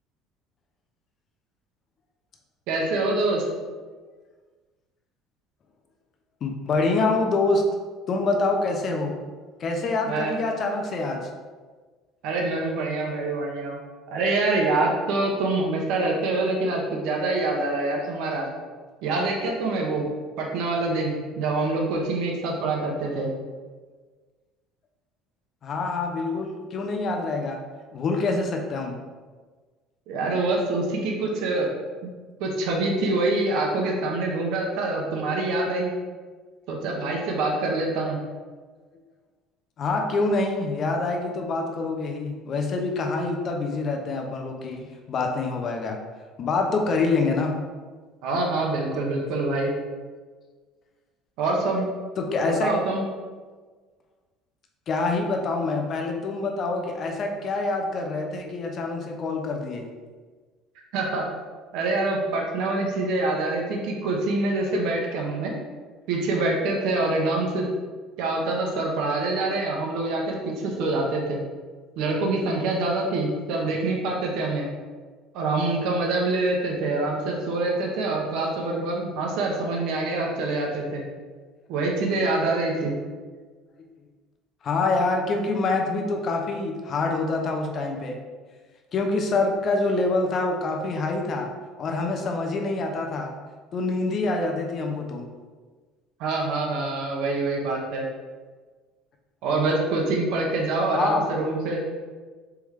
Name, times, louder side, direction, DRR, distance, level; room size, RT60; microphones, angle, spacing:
voice 1, 2.7-3.4 10.0-10.3 12.2-13.8 14.1-18.5 19.0-20.0 20.4-23.3 30.1-31.7 32.0-32.1 32.4-35.9 36.7-38.2 48.2-49.7 51.4-51.9 52.4-53.1 60.9-61.2 61.7-65.5 66.1-67.7 68.2-71.4 72.0-74.7 75.3-81.0 81.7-82.9 96.2-98.0 99.4-101.8, right 2 dB, 70° right, 0 dB, 0.8 m, -25 dB
voice 2, 6.4-7.7 8.1-9.1 9.6-11.3 25.6-27.6 27.9-29.0 39.8-46.0 46.4-47.6 52.2-52.7 54.9-59.9 84.6-88.2 88.9-91.5 91.8-93.3 93.7-95.3 100.9-101.2, left 3 dB, 50° left, 2 dB, 0.7 m, -26 dB
3.4 x 3.4 x 3.2 m, 1.4 s
supercardioid pair, 85°, 0 cm